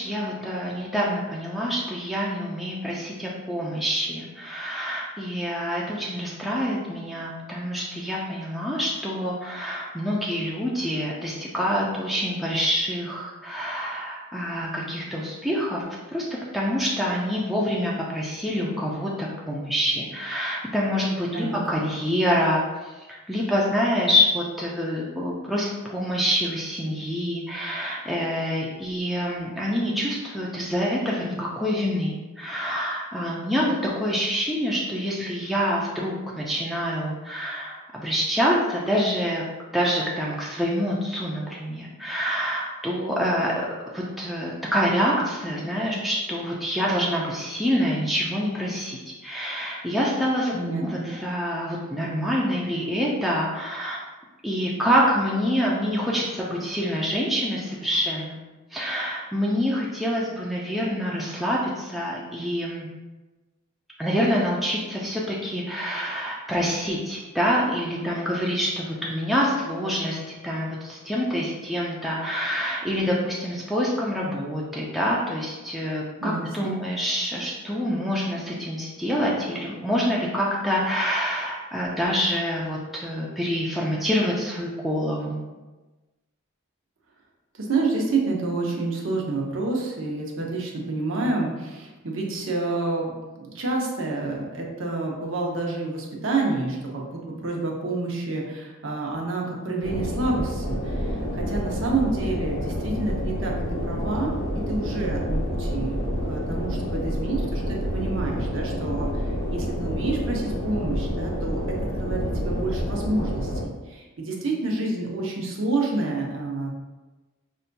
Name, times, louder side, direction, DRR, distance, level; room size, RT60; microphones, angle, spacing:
voice 1, 0.0-16.2 16.5-39.4 39.7-43.7 43.9-54.0 54.4-58.4 58.7-62.9 64.0-85.4, equal, ahead, -5 dB, 0.4 m, -26 dB
voice 2, 50.5-51.1 76.2-76.8 87.6-93.1 93.5-116.7, right 3 dB, 60° right, -1 dB, 0.7 m, -28 dB
sound 1, 99.8-113.6, equal, 65° left, 0.7 m, -28 dB
5.4 x 2.6 x 2.2 m, 1.2 s
head